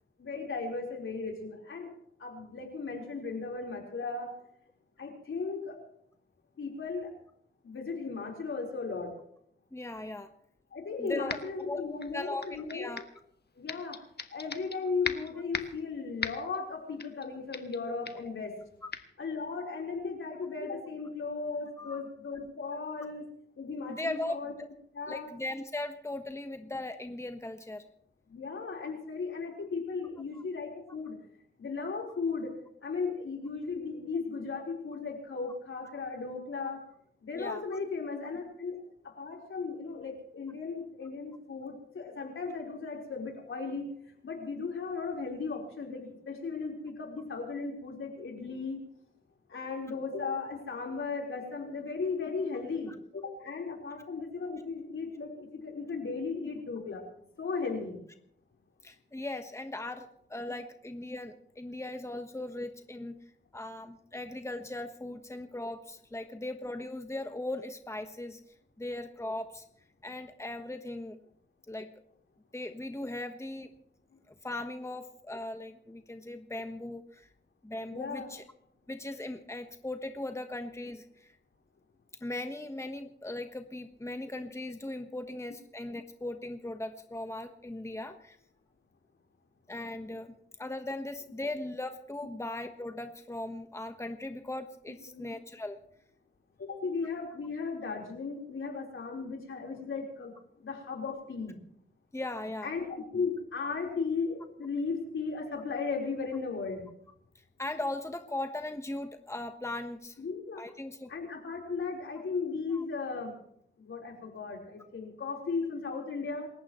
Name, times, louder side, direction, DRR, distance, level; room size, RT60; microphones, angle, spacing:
voice 1, 0.2-1.9 2.2-4.3 5.0-5.8 6.6-7.1 7.6-9.1 10.7-12.9 13.6-14.0 14.3-18.6 19.2-23.2 23.6-24.5 24.9-25.3 28.3-31.2 31.6-32.5 32.8-36.8 37.2-43.9 44.2-48.8 49.5-57.1 57.4-58.0 77.9-78.3 95.1-95.3 96.6-101.6 102.6-102.9 103.1-106.8 110.2-110.6 111.1-113.4 113.8-116.5, left 4 dB, 70° left, 0 dB, 4.2 m, -36 dB
voice 2, 9.7-10.3 11.0-11.4 11.7-12.4 12.7-13.0 21.8-22.0 23.9-24.4 25.1-27.8 37.3-37.6 58.8-63.2 63.5-68.4 68.8-69.6 70.0-71.2 71.7-71.9 72.5-73.7 74.3-77.3 77.6-78.4 78.9-81.3 82.2-88.4 89.7-90.3 90.6-95.8 102.1-102.7 107.6-110.2 110.6-111.1 112.7-112.8, left 2 dB, 15° left, 6 dB, 1.2 m, -38 dB
sound 1, 11.3-11.6 12.0-13.2 13.7-14.8 15.0-15.8 16.2-16.6 17.0-17.3 17.5-17.8 18.1-18.3 18.9-19.0, left 5 dB, 50° left, 1.3 m, -37 dB
28.0 x 14.5 x 3.1 m, 0.69 s
cardioid pair, 65°, 21 cm